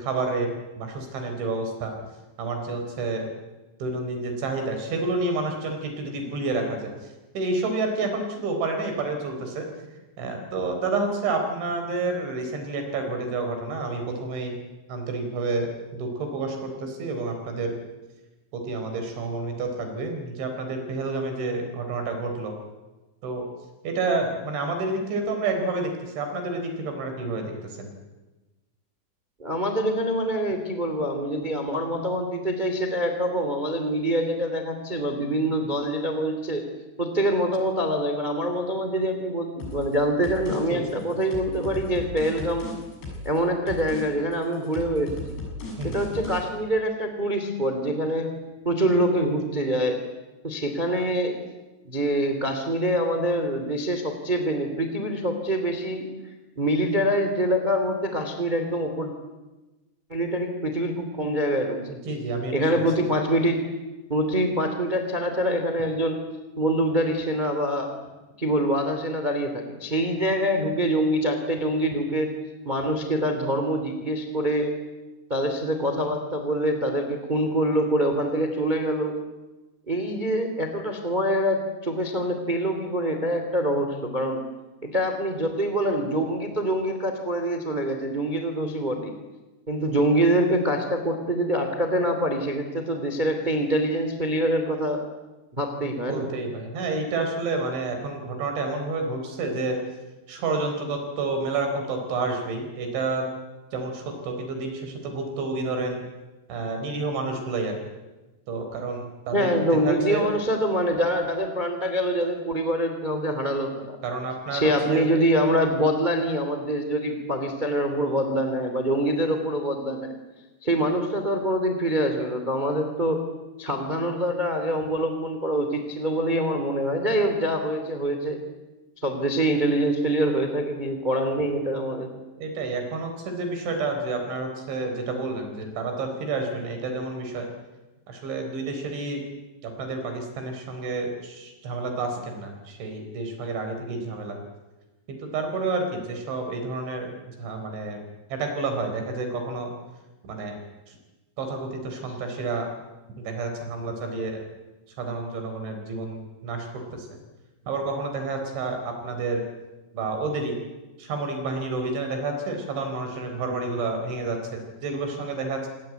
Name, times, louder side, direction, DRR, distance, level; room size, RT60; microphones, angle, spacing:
voice 1, 0.0-1.9 2.4-3.3 3.8-6.9 7.3-9.7 10.2-14.6 14.9-17.8 18.5-22.5 23.2-23.5 23.8-27.9 40.5-41.0 45.8-46.0 61.9-62.8 96.1-99.8 100.3-103.3 103.7-106.0 106.5-107.8 108.5-109.5 109.8-110.3 114.0-115.1 122.7-122.8 132.4-137.5 138.1-139.3 139.6-144.4 145.1-147.1 147.4-148.0 148.3-149.7 150.2-150.6 150.9-151.0 151.4-152.7 153.2-154.4 155.0-157.1 157.7-159.5 159.9-160.5 161.0-165.7, right 3 dB, 65° right, 5 dB, 6.3 m, -29 dB
voice 2, 29.4-36.7 37.0-42.7 43.2-45.4 45.8-48.3 48.6-50.0 50.4-51.4 51.8-59.1 60.1-61.9 62.5-63.6 64.1-66.2 66.6-67.9 68.4-72.4 72.6-74.7 75.3-79.1 79.9-84.4 84.8-89.2 89.7-95.0 95.5-96.2 109.3-114.0 114.5-120.2 120.6-123.2 123.6-128.4 129.0-132.1, right 1 dB, 15° right, 6 dB, 1.5 m, -25 dB
sound 1, 39.6-40.0 40.2-40.6 40.9-43.4 43.7-44.0 44.3-46.4, left 2 dB, 55° left, 9.1 m, -36 dB
27.5 x 19.0 x 9.4 m, 1.1 s
omnidirectional pair, 5.8 m